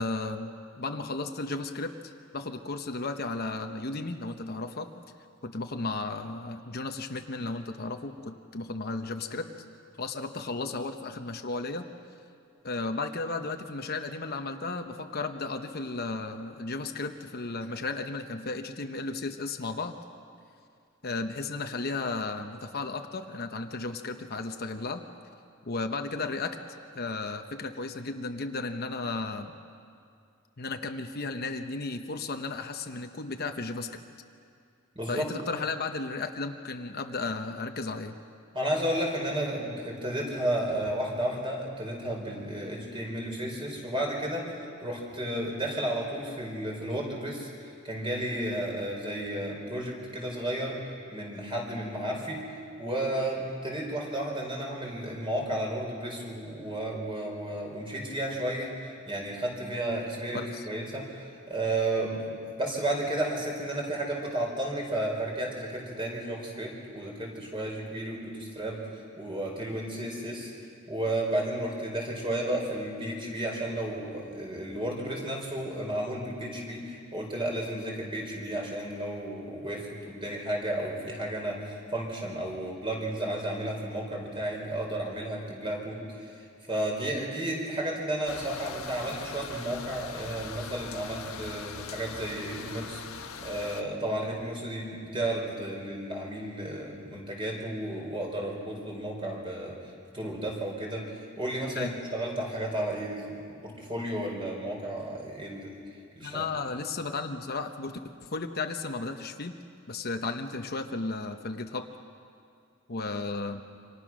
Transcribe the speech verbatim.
بعد ما خلصت الجافا سكريبت باخد الكورس دلوقتي على يوديمي لو انت تعرفها. كنت باخد مع جوناس شميتمن لو انت تعرفه، كنت باخد معاه الجافا سكريبت. خلاص قربت اخلصها اهوت في اخر مشروع ليا. آه بعد كده بقى دلوقتي في المشاريع القديمه اللي عملتها بفكر ابدا اضيف الجافا سكريبت في المشاريع القديمه اللي كان فيها اتش تي ام ال وسي اس اس مع بعض، آه بحيث ان انا اخليها متفاعله اكتر. انا اتعلمت الجافا سكريبت فعايز استغلها. وبعد كده الرياكت آه فكره كويسه جدا جدا ان انا ان انا اكمل فيها، لانها تديني فرصه ان انا احسن من الكود بتاعي في الجافا سكريبت. فانت بالظبط. تقترح عليا بعد الرياكت ده ممكن ابدا اركز على ايه؟ انا عايز اقول لك ان انا ابتديتها آه، واحده واحده. ابتديتها بال اتش تي ام ال و سي اس اس، وبعد كده رحت آه، داخل على طول في ال في الووردبريس. كان جالي آه، زي بروجكت كده صغير من حد من معارفي، وابتديت واحده واحده ان انا اعمل المواقع على الووردبريس و- و- و- ومشيت فيها شويه. يعني خدت فيها اكسبيرينس كويس. كويسه. آه، بس بعد كده حسيت ان انا في حاجات بتعطلني، ف- فرجعت ذاكرت تاني جافا سكريبت، وذاكرت شويه جي كويري وبوتستراب وتيلوين سي اس اس. وبعدين رحت داخل شويه بقى في البي اتش بي، عشان لو الووردبريس نفسه معمول بالبي اتش بي، فقلت لا لازم اذاكر بي اتش بي عشان لو وقفت قدامي حاجه او في حاجه انا فانكشن او بلجنز عايز اعملها في الموقع بتاعي اقدر اعملها اكتب لها كود. فدي دي الحاجات اللي انا صراحه مثلا عملت شويه في الموقع. آه، مثلا عملت آه، حاجات زي ايكونوكس. آه، طبعا ايكونوكس دي بتعرض للعميل آه، منتجاته، واقدر اربط له الموقع ب- بطرق دفع وكده. قول لي مثلا انت فاهم. اشتغلت على حاجات على ايه؟ بورتفوليو ولا مواقع ايه اللي اللي اشتغلت عليها؟ انا لسه بتعلم بصراحه في البورتفوليو بتاعي، لسه ما بداتش فيه، بس اتعلمت شويه في ال في الجيت هاب. و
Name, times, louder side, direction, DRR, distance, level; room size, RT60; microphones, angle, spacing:
voice 1, 0.0-5.2 5.4-9.5 10.0-11.8 12.6-19.9 21.0-25.0 25.6-26.6 26.9-29.5 30.6-34.0 35.1-38.1 60.3-60.7 101.8-102.0 106.2-109.5 109.9-111.9 112.9-113.6, left 3 dB, 45° left, 6 dB, 1.0 m, -34 dB
voice 2, 34.9-35.3 38.5-50.8 51.1-52.5 52.8-70.5 70.9-86.4 86.7-99.8 100.1-105.7 106.1-106.5, right 1 dB, 25° right, -1 dB, 4.9 m, -33 dB
sound 1, 88.3-93.8, left 5 dB, 85° left, 1.4 m, -41 dB
28.0 x 26.0 x 6.3 m, 2.4 s
head